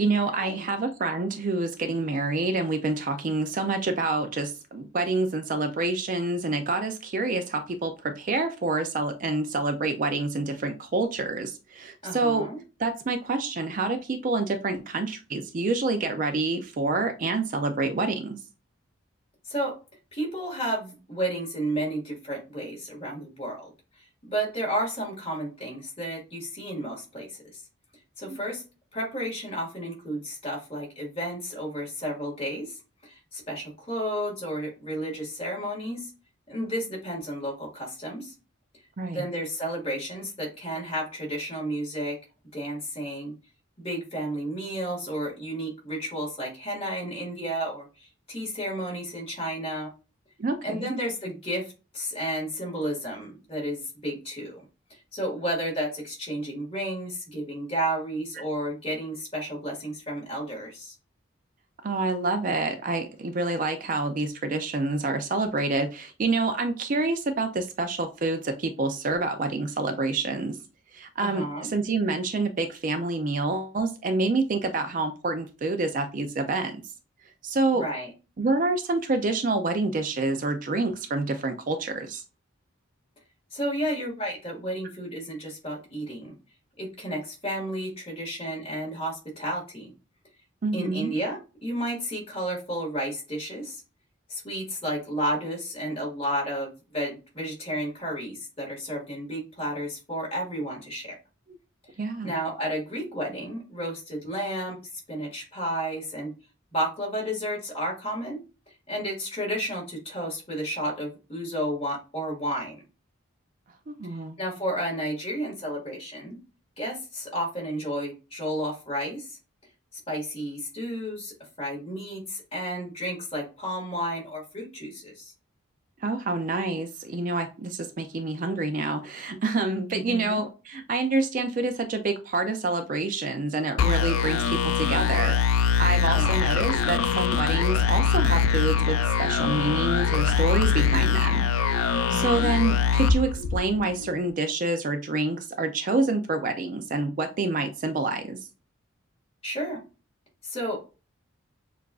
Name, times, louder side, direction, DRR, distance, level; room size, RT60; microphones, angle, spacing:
voice 1, 0.0-12.5 12.8-18.4 28.3-28.4 39.0-39.2 50.4-51.0 61.8-70.6 70.9-76.8 77.4-77.8 78.4-82.2 90.6-91.1 101.5-101.6 102.0-102.3 113.9-114.4 126.0-141.5 141.8-148.4, right 3 dB, 40° right, 7 dB, 0.4 m, -27 dB
voice 2, 12.0-12.6 19.5-19.7 20.1-23.7 24.2-27.4 28.2-28.6 28.9-32.8 33.0-36.1 36.5-38.3 39.1-42.1 42.5-43.3 43.8-49.9 50.6-54.6 54.9-60.9 71.2-71.7 77.7-78.1 83.5-86.3 86.8-89.9 90.7-93.8 94.3-101.1 102.2-106.3 106.7-108.4 108.9-112.8 114.4-116.4 116.8-119.3 120.1-125.3 129.9-130.4 136.1-136.5 142.0-142.5 149.4-149.8 150.4-150.8, right 1 dB, 30° left, -1 dB, 1.8 m, -32 dB
sound 1, 133.8-144.1, left 7 dB, 90° left, 0.4 m, -23 dB
6.6 x 2.5 x 2.4 m, 0.31 s
head